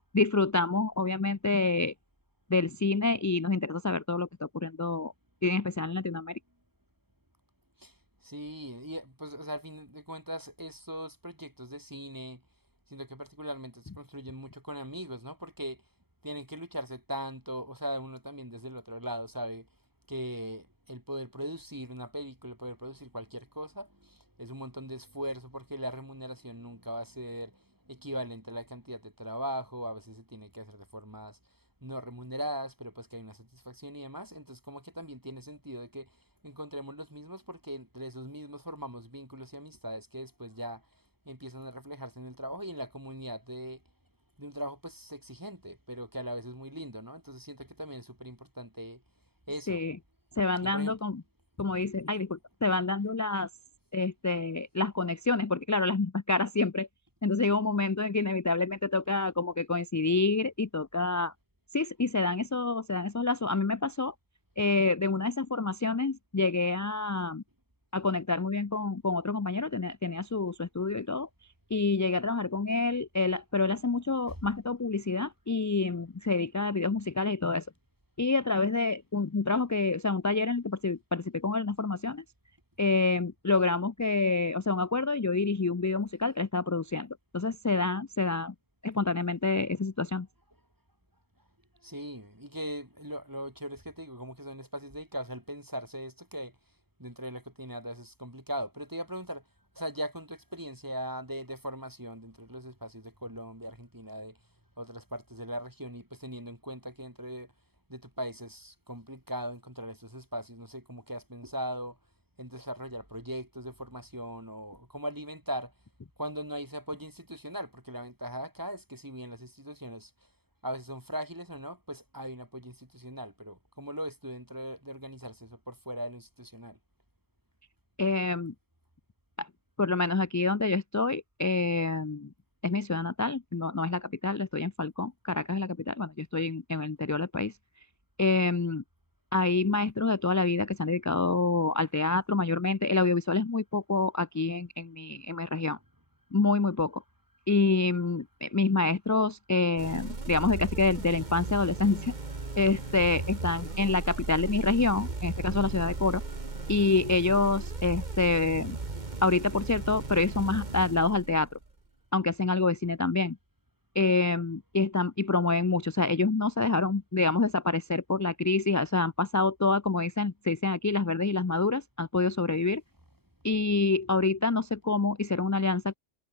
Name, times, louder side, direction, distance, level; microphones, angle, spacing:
voice 1, 0.1-1.9 2.5-5.1 5.4-6.4 49.7-50.0 50.4-51.2 51.6-53.5 53.9-56.9 57.2-61.3 61.7-64.1 64.6-67.4 67.9-71.3 71.7-77.6 78.2-82.2 82.8-87.1 87.3-88.5 88.8-90.3 128.0-128.5 129.4-129.5 129.8-132.3 132.6-137.5 138.2-138.8 139.3-145.8 146.3-147.0 147.5-152.1 152.6-156.2 156.7-158.8 159.2-161.5 162.1-163.4 164.0-172.8 173.4-175.9, left 3 dB, 30° left, 0.3 m, -27 dB
voice 2, 8.2-12.4 12.9-15.8 16.2-19.7 20.1-27.6 27.9-31.4 31.8-36.1 36.4-40.8 41.3-43.8 44.4-49.0 49.5-49.8 50.6-50.9 74.3-74.4 91.8-96.5 97.0-99.4 99.8-104.4 104.8-107.5 107.9-112.0 112.4-115.7 116.2-120.1 120.6-126.8 156.6-156.9, equal, 20° right, 5.2 m, -39 dB
sound 1, 149.8-161.7, right 3 dB, 45° right, 2.1 m, -36 dB
omnidirectional pair, 1.1 m